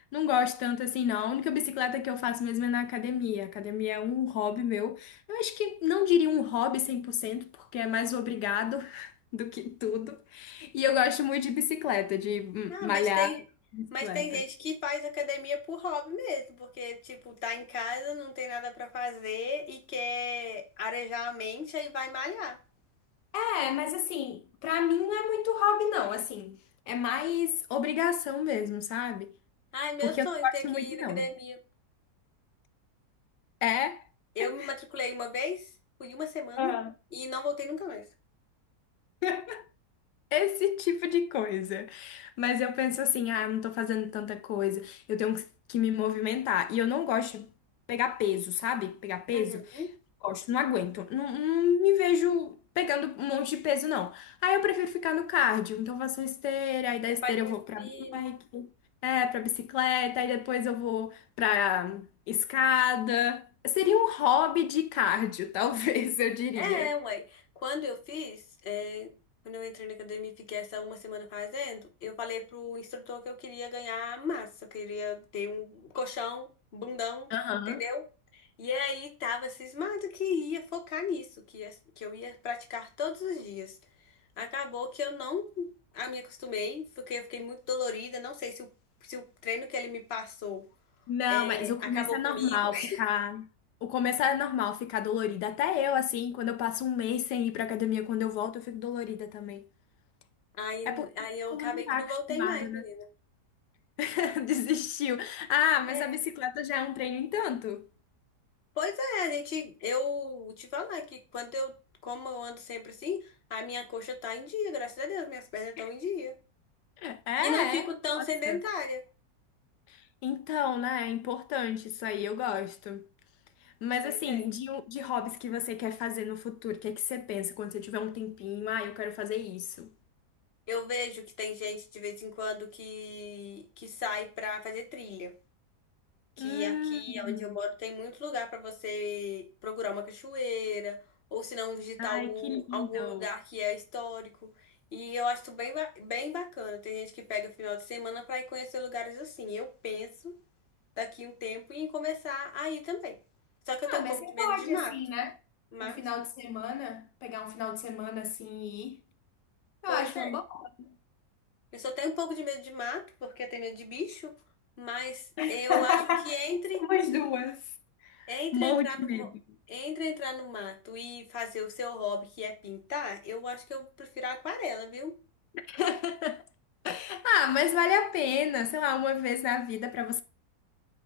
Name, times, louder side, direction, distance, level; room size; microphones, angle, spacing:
voice 1, 0.1-13.3 13.7-14.4 23.3-26.6 26.9-29.3 30.0-31.2 33.6-34.0 34.4-34.7 36.6-36.9 39.2-39.6 40.3-47.5 47.9-49.8 50.2-58.7 59.0-66.9 77.3-77.8 91.1-93.5 93.8-99.6 100.9-101.1 101.5-102.8 104.0-107.8 115.8-115.9 117.0-117.9 118.2-118.6 120.2-123.0 123.8-129.9 136.4-137.5 142.0-143.3 153.9-155.3 155.8-159.0 159.8-160.7 165.4-166.3 166.8-167.6 168.5-169.3 175.7-176.4 176.8-180.2, left 10 dB, 85° left, 1.2 m, -30 dB
voice 2, 12.7-13.4 13.9-22.6 29.7-31.6 34.4-35.7 36.0-36.7 37.1-38.1 49.3-49.9 57.1-58.3 66.5-69.1 69.4-77.3 77.7-78.0 78.3-83.8 84.4-88.7 89.0-90.7 91.3-93.0 100.6-103.1 105.9-106.2 108.8-111.7 112.0-116.4 117.4-119.0 124.0-124.4 130.7-135.3 136.4-141.0 141.3-144.5 144.9-150.3 151.0-153.2 153.7-154.9 155.7-156.0 159.9-160.3 161.7-164.3 164.8-166.0 166.2-166.8 168.3-169.3 169.7-175.2, left 5 dB, 40° left, 1.2 m, -35 dB
9.5 x 4.4 x 3.7 m
omnidirectional pair, 1.8 m